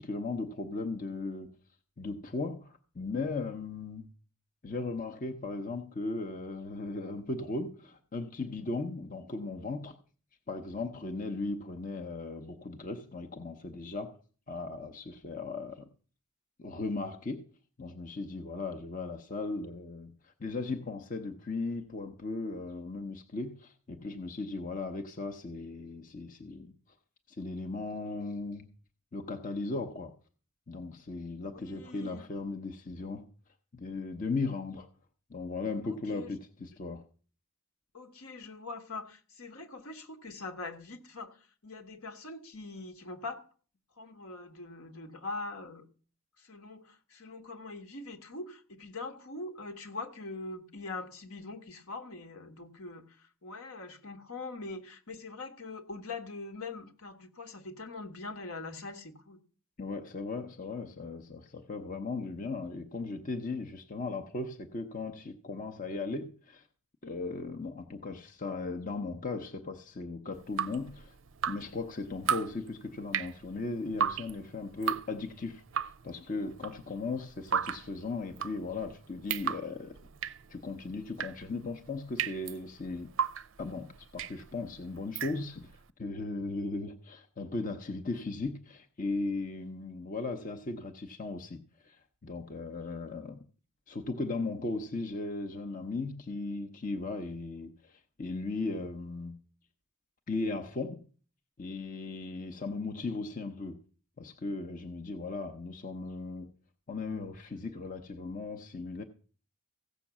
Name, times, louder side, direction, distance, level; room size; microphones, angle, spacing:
voice 1, 0.0-1.5 2.0-4.1 4.6-10.0 10.5-14.2 14.5-15.9 16.6-17.5 17.8-26.7 27.3-28.7 29.1-30.1 30.7-33.3 33.7-34.9 35.3-37.0 59.8-66.7 67.0-71.1 71.5-80.0 80.5-83.1 83.6-85.7 86.0-93.4 93.9-99.4 100.3-101.0 101.6-103.8 104.2-106.5 106.9-109.0, left 3 dB, 35° left, 0.8 m, -37 dB
voice 2, 31.4-32.3 35.8-36.4 37.9-43.4 44.0-45.8 46.4-59.4, left 3 dB, 75° left, 1.5 m, -43 dB
Drip, 70.3-85.8, right 8 dB, 55° right, 0.5 m, -36 dB
15.5 x 5.9 x 7.2 m
head